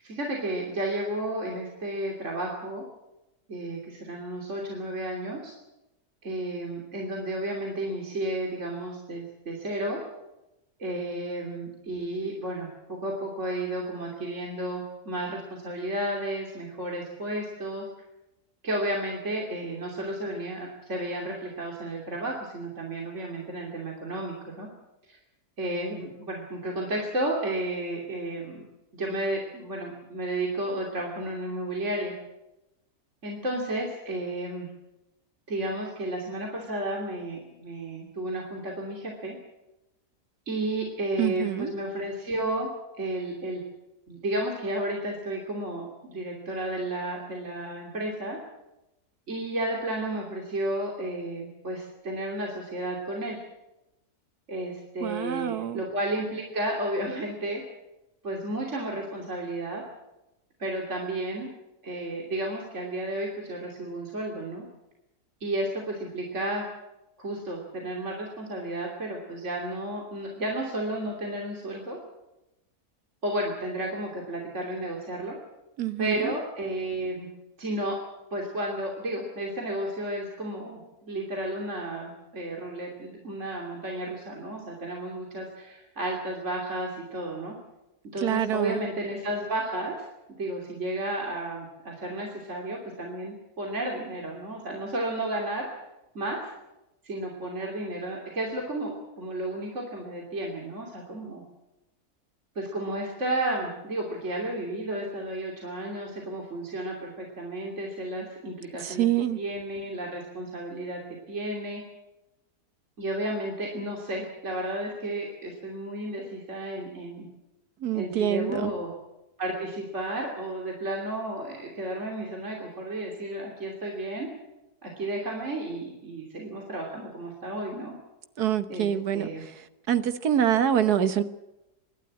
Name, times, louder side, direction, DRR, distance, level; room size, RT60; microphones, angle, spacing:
voice 1, 0.0-2.8 3.5-5.5 6.2-10.0 10.8-17.8 18.6-24.7 25.1-25.2 25.6-28.6 28.9-32.1 33.2-34.7 35.5-39.4 40.5-42.7 43.0-43.6 44.1-48.4 49.3-53.4 54.5-57.6 58.2-59.8 60.6-61.5 61.8-64.7 65.4-66.7 67.2-72.0 73.2-75.4 76.0-77.3 77.6-77.9 78.3-87.6 88.1-90.1 90.4-95.7 96.1-96.5 97.0-101.4 102.5-111.0 111.3-111.8 113.0-117.3 117.9-118.9 119.4-124.3 124.8-127.9 128.7-129.4, right 1 dB, 50° right, -1 dB, 3.3 m, -32 dB
voice 2, 41.2-41.7 55.0-55.8 75.8-76.3 88.2-88.8 108.8-109.4 117.8-118.7 128.4-129.3 129.9-131.2, right 10 dB, 90° right, 11 dB, 1.6 m, -26 dB
25.5 x 12.0 x 9.7 m, 0.95 s
omnidirectional pair, 1.6 m